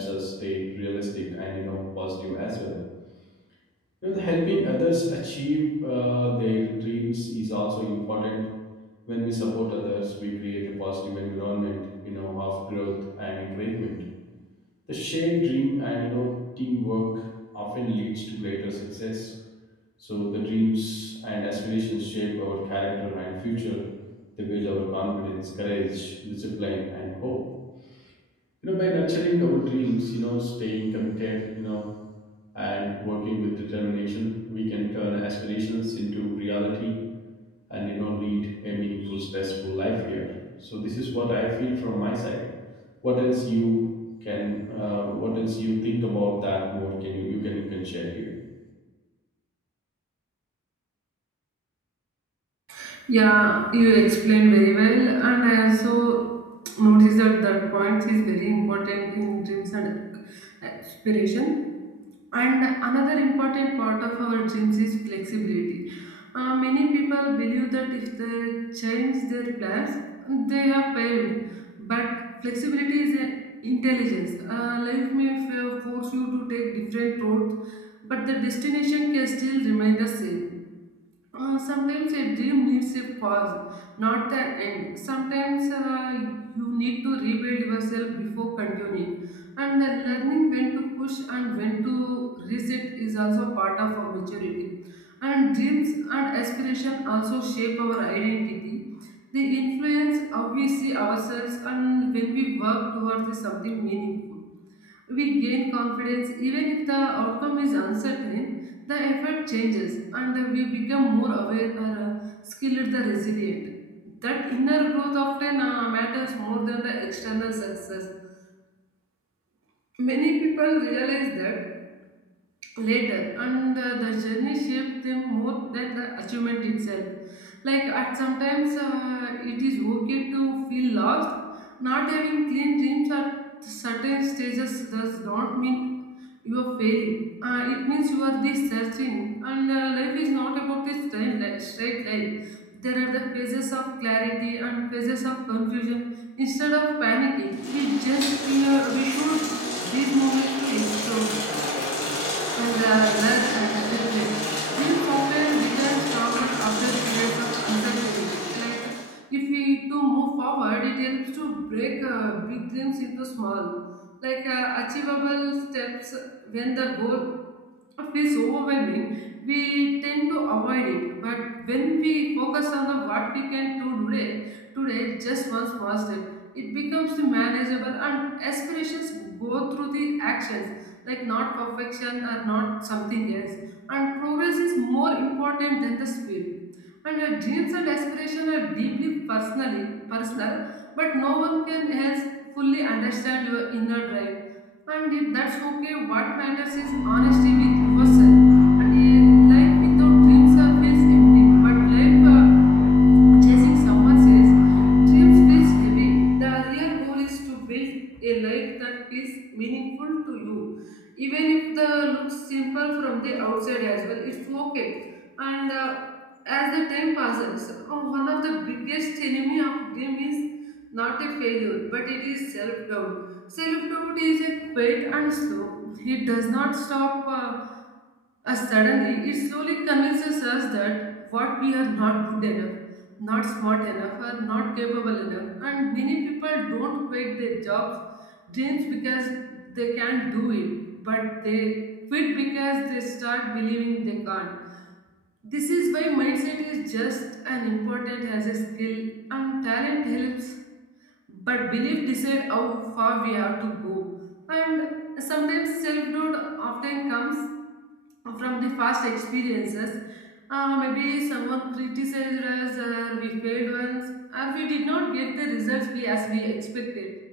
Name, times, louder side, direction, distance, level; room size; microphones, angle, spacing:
voice 1, 0.0-2.8 4.0-8.4 9.1-14.0 14.9-17.3 17.5-19.3 20.0-23.8 24.4-27.4 28.6-31.8 32.5-37.0 37.7-40.3 40.6-42.4 43.0-43.8 44.2-48.3, equal, 45° left, 1.4 m, -28 dB
voice 2, 52.7-56.4 56.7-61.7 62.3-80.5 81.3-94.7 95.2-98.8 99.3-104.4 105.1-108.5 108.9-112.2 112.6-113.7 114.0-118.1 120.0-121.7 122.6-131.5 131.8-133.4 133.6-135.9 136.4-146.1 146.4-151.4 152.6-163.8 164.2-167.4 168.0-176.2 176.5-180.7 181.0-183.5 183.9-186.5 187.0-192.3 192.6-194.4 194.9-198.5 198.8-202.6 203.3-210.7 211.2-215.0 215.4-216.1 216.5-220.5 220.9-223.2 223.6-227.7 228.4-232.8 233.2-238.0 238.5-241.8 242.1-244.6 245.5-250.5 251.3-254.1 254.5-257.6 258.2-267.1, right 2 dB, 65° right, 0.5 m, -25 dB
sound 1, 147.5-159.1, left 1 dB, 75° left, 1.2 m, -29 dB
sound 2, 196.8-206.5, left 3 dB, 15° left, 0.5 m, -13 dB
5.2 x 3.3 x 2.4 m
head